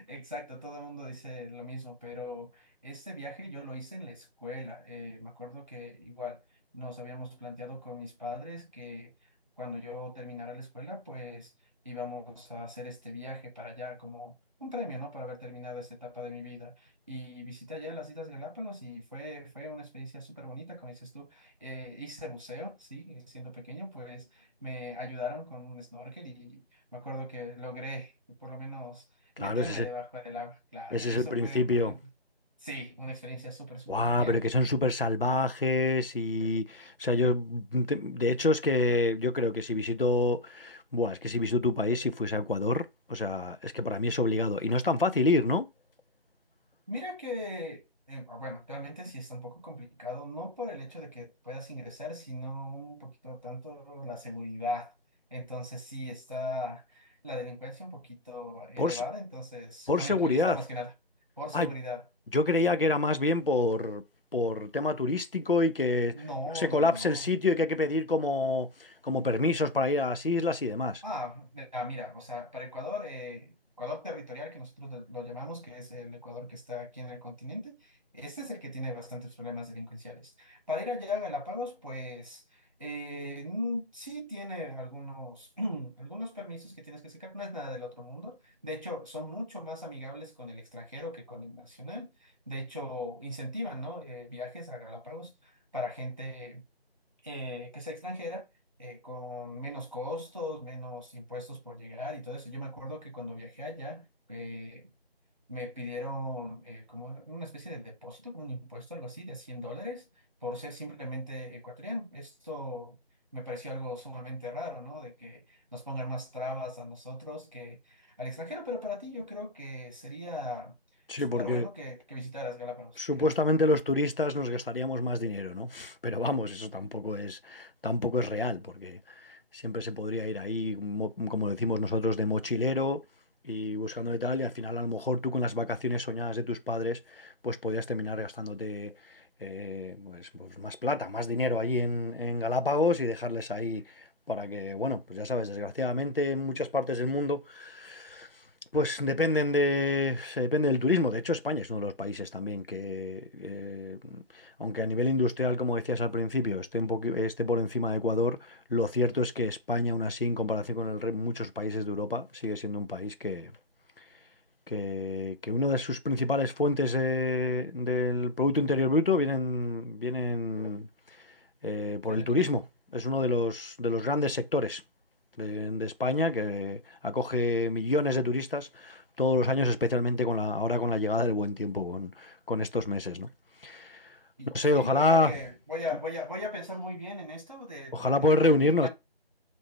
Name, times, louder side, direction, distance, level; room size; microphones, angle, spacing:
voice 1, 0.0-6.4 6.7-9.1 9.6-11.5 11.8-14.3 14.6-28.1 28.4-29.0 29.4-32.0 32.6-34.5 46.9-54.9 55.3-60.9 61.4-62.0 66.1-67.2 71.0-96.6 97.2-98.4 98.8-104.9 105.5-110.1 110.4-113.0 113.3-120.7 121.2-123.3 172.1-172.6 184.4-188.9, left 1 dB, 30° right, 1.3 m, -39 dB
voice 2, 29.4-29.9 30.9-31.9 33.9-45.7 58.8-59.0 59.9-60.6 61.5-61.7 62.3-64.0 64.3-66.2 66.5-71.0 121.1-121.7 123.0-133.0 133.4-138.9 139.4-143.9 144.3-148.3 148.7-163.5 164.7-170.9 171.6-172.6 172.9-174.8 175.4-183.3 183.6-184.1 184.5-185.3 187.9-188.9, left 2 dB, 65° left, 0.6 m, -28 dB
4.4 x 2.6 x 3.6 m
figure-of-eight pair, 180°, 31 cm